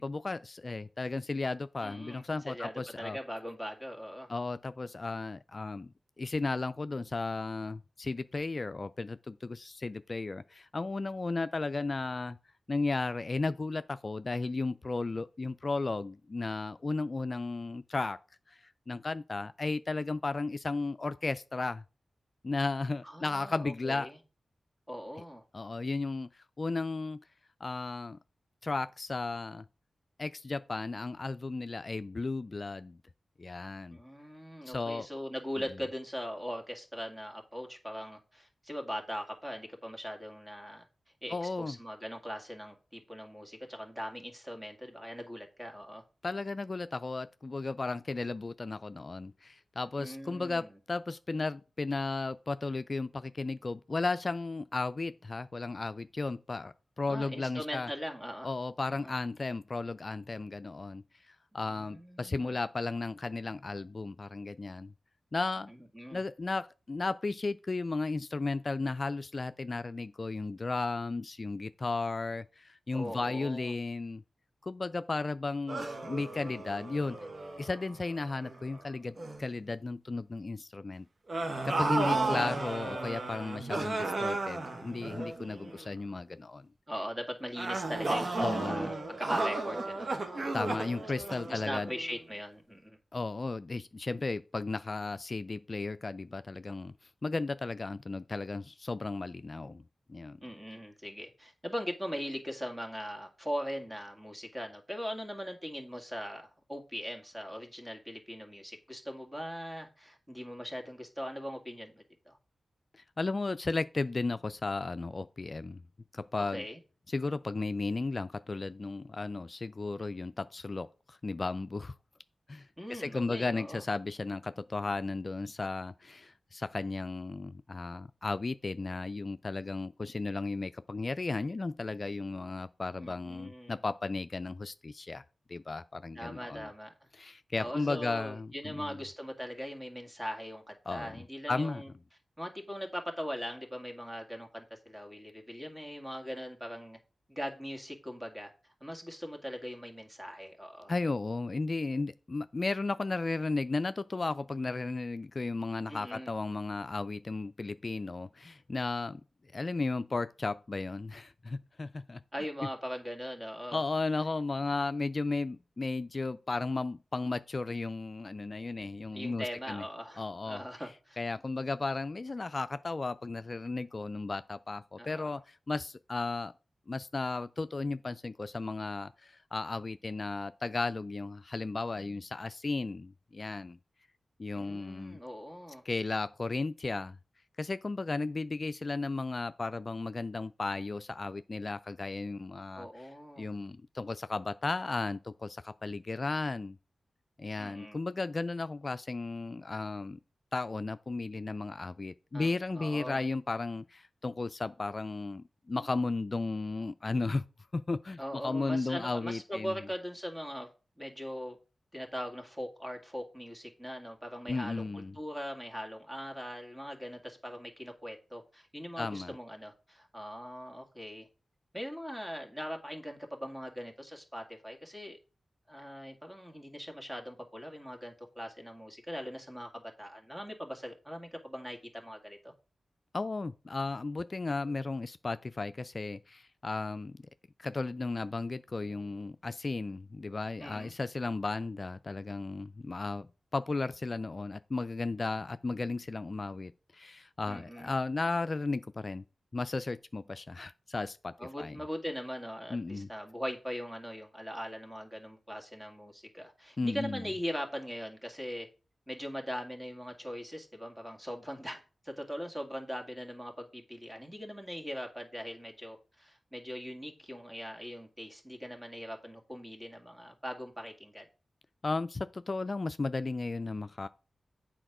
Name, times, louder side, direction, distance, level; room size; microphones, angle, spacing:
voice 1, 0.0-3.2 4.3-5.9 6.2-12.4 12.7-18.2 18.5-21.8 22.4-24.1 25.5-27.2 27.6-28.2 28.6-29.6 30.2-33.0 33.4-34.0 34.7-35.1 41.3-41.8 46.2-57.9 58.4-64.9 65.3-65.7 66.1-74.2 74.6-77.2 77.6-81.1 81.6-86.7 88.4-88.9 90.5-91.9 93.1-96.9 97.2-99.8 100.1-100.4 112.9-115.8 116.1-116.6 117.1-122.0 122.5-135.2 135.5-136.7 137.2-139.0 140.9-141.1 141.5-141.8 150.9-159.2 159.5-162.2 163.7-169.8 170.2-170.6 171.2-176.5 176.9-183.8 184.4-185.2 185.9-187.2 187.6-192.9 193.4-196.8 197.4-200.2 200.5-207.5 207.7-209.7 214.5-215.2 219.0-219.4 233.1-237.2 237.6-249.2 249.5-251.8 252.7-253.1 256.8-257.2 271.8-274.1, left 3 dB, 50° left, 0.3 m, -35 dB
voice 2, 1.8-4.3 23.0-24.2 24.9-25.4 33.9-40.9 41.2-46.0 50.0-50.8 57.1-58.5 59.0-59.1 61.7-62.6 65.7-66.2 72.9-73.7 82.1-82.6 86.9-90.6 91.0-91.1 91.5-93.0 100.4-112.4 116.4-116.8 122.8-123.8 133.0-133.8 136.2-137.1 137.6-141.9 142.4-147.0 147.3-148.5 148.8-150.9 155.9-156.3 162.3-163.8 169.1-171.2 175.0-175.3 184.5-185.8 192.7-193.5 197.6-198.0 202.3-203.2 208.2-210.7 211.0-211.6 211.9-221.3 221.7-225.2 225.7-232.5 240.6-240.9 247.5-247.9 251.4-258.7 259.1-271.3, equal, 15° right, 2.2 m, -41 dB
sound 1, 75.7-78.8 79.2-79.5 81.3-85.9 87.6-92.1, right 3 dB, 60° right, 1.4 m, -34 dB
7.9 x 4.2 x 6.0 m
cardioid pair, 45°, 0 cm